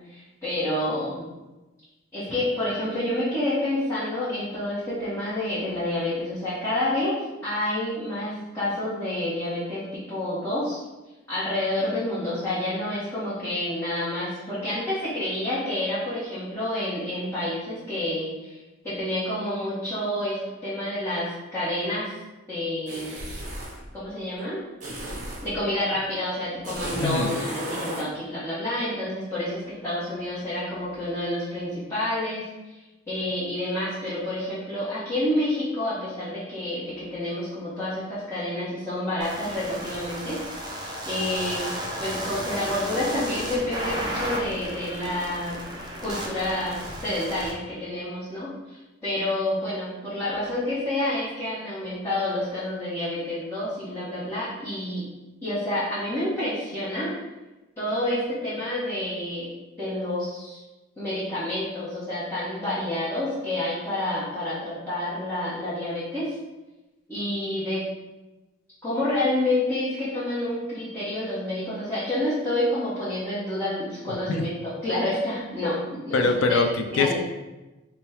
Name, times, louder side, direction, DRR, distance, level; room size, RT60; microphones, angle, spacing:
voice 1, 0.1-1.2 2.1-7.2 7.4-10.8 11.3-18.6 18.8-22.1 22.5-23.2 23.9-24.6 25.4-32.4 33.1-41.7 42.0-45.6 46.0-55.1 55.4-57.1 57.8-60.6 61.0-66.3 67.1-67.9 68.8-76.6 76.9-77.1, left 1 dB, 15° left, -13 dB, 1.0 m, -29 dB
Edited raspberries, 22.9-23.8 24.8-25.5 26.6-28.1, right 1 dB, 40° right, 1.0 m, -33 dB
voice 2, 27.0-27.3 74.3-74.4 76.1-77.1, left 4 dB, 70° left, 5 dB, 0.4 m, -23 dB
sound 1, 39.2-47.5, equal, 20° right, 0.5 m, -33 dB
3.5 x 2.2 x 4.3 m, 1.1 s
head